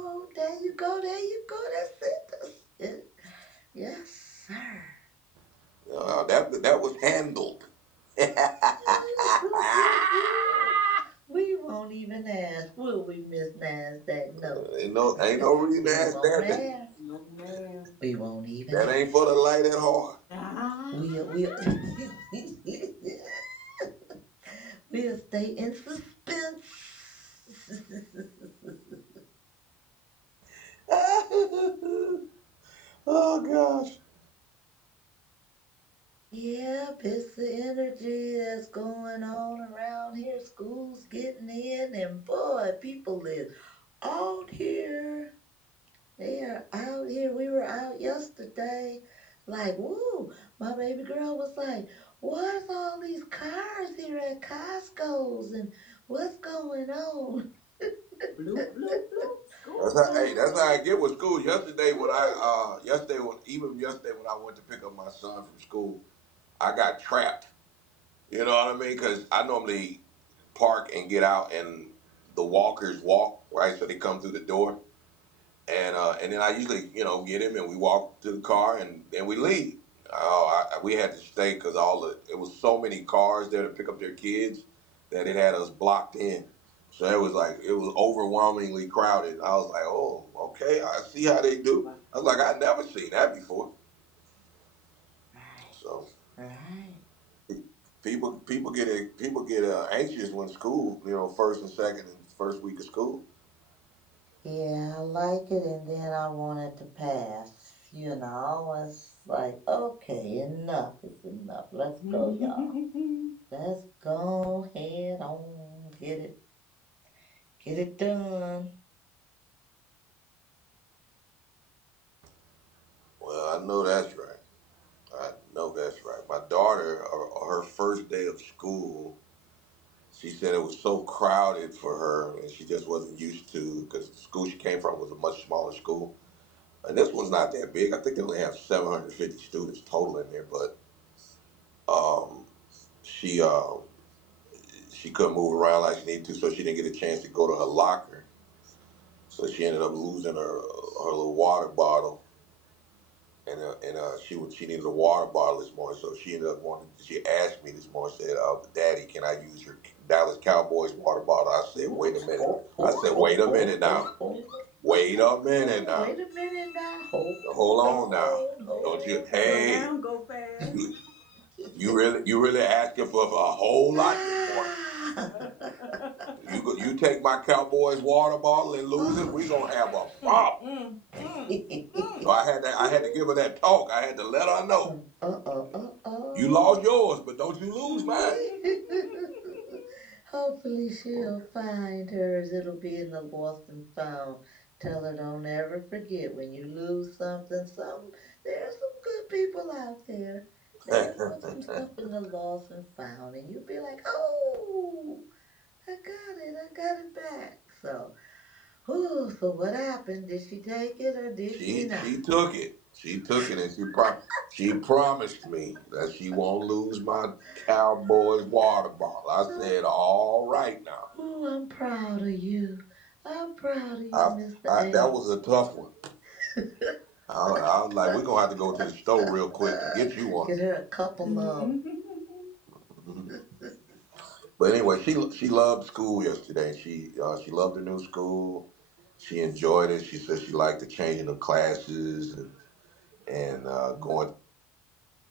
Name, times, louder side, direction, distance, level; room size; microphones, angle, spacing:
voice 1, 0.0-5.0 8.8-10.7 11.3-14.6 15.4-15.5 15.8-16.9 18.0-19.0 20.9-23.9 24.4-28.2 28.6-29.0 36.3-45.3 46.2-57.4 57.8-57.9 58.2-58.3 58.6-59.3 60.0-60.3 61.8-62.4 95.3-97.0 104.4-106.7 107.0-112.7 113.5-113.8 114.0-116.3 117.6-118.7 162.4-164.6 165.6-169.6 170.6-170.7 171.6-172.0 173.9-175.3 175.6-176.0 176.5-176.6 179.0-180.0 181.1-182.2 182.8-183.2 184.8-186.8 188.2-200.4 200.8-205.2 205.9-212.2 213.3-213.6 213.8-214.4 217.4-217.7 218.1-218.3 218.7-218.8 219.5-219.7 221.1-225.1 226.2-227.0 228.1-228.2 229.2-229.3 229.6-231.7 233.3-234.0, right 3 dB, 20° right, 0.7 m, -34 dB
voice 2, 5.9-7.5 8.2-11.0 14.6-16.6 18.7-20.2 30.5-32.2 33.1-34.0 59.8-65.4 65.7-66.0 66.6-67.4 68.3-70.0 70.6-71.9 72.4-74.7 75.7-79.7 80.1-84.6 85.1-86.4 86.9-91.8 92.1-93.7 95.7-96.0 97.5-97.6 98.0-103.2 123.2-124.4 125.1-129.1 130.2-136.1 136.8-140.7 141.9-142.4 143.0-143.8 144.7-148.2 149.3-152.1 153.5-159.7 160.1-162.4 162.8-164.0 164.8-166.1 167.5-168.4 168.8-169.8 170.7-170.9 171.7-174.6 176.4-180.5 182.3-184.9 186.3-188.4 200.9-201.8 211.6-212.7 213.0-214.1 214.6-217.3 217.7-221.1 224.1-224.3 224.7-225.9 227.3-230.5 233.1-233.2 234.1-238.6 239.2-242.5 243.3-244.3, right 9 dB, 65° right, 0.4 m, -26 dB
voice 3, 17.0-18.0 20.3-21.8 22.1-22.4 58.4-59.4 59.6-60.8 91.8-91.9 112.0-113.3 161.7-162.3 162.8-163.1 163.9-164.1 164.5-164.6 164.9-165.0 166.4-167.5 169.4-171.4 175.3-176.3 180.2-181.5 181.9-182.3 187.8-190.0 231.2-232.5, left 5 dB, 55° left, 0.7 m, -36 dB
2.3 x 2.1 x 2.8 m
cardioid pair, 175°, 5 cm